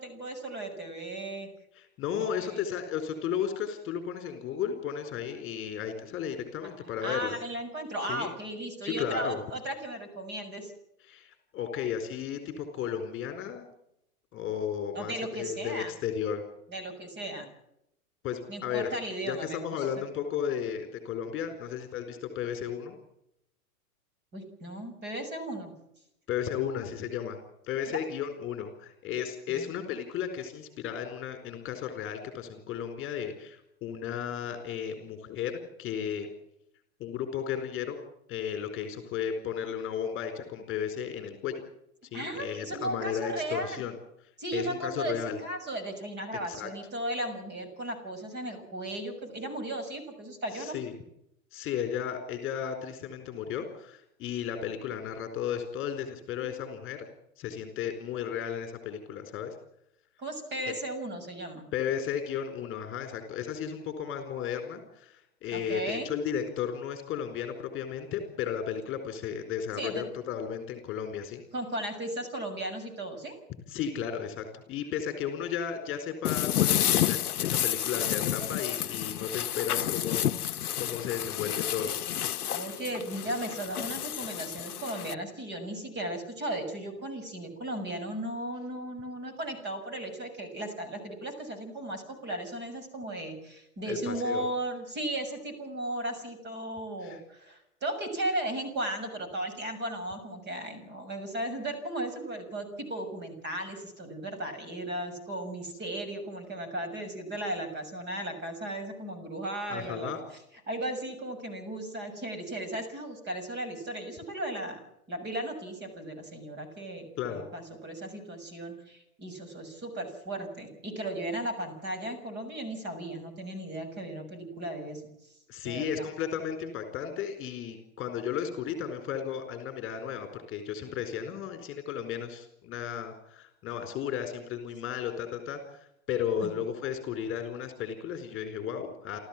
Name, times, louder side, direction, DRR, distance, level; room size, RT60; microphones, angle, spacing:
voice 1, 0.0-1.5 2.2-2.6 6.6-6.7 7.0-10.7 14.9-15.9 16.7-17.5 18.5-19.8 24.3-25.7 27.9-28.0 29.5-29.7 42.1-43.8 44.4-50.8 56.4-56.5 60.2-61.7 65.5-66.1 69.8-70.0 71.5-73.4 82.5-110.1 110.7-114.8 115.1-125.0 125.6-126.0 136.4-136.5, right 1 dB, 25° right, 6 dB, 6.6 m, -36 dB
voice 2, 1.7-7.4 8.1-8.3 8.8-9.4 11.1-13.7 14.3-16.4 18.2-23.0 26.3-27.4 27.7-36.3 37.0-38.0 38.3-41.6 42.1-43.9 44.5-45.4 46.4-46.7 50.5-50.9 51.5-57.1 57.4-59.6 60.6-60.7 61.7-71.4 73.7-81.9 93.9-94.5 97.0-97.2 109.7-110.2 117.2-117.5 125.5-135.8 136.1-139.2, left 8 dB, 30° left, 7 dB, 4.4 m, -34 dB
sound 1, 76.2-85.1, left 11 dB, 80° left, 0.8 m, -30 dB
28.5 x 14.5 x 7.4 m, 0.81 s
hypercardioid pair, 120°, 44 cm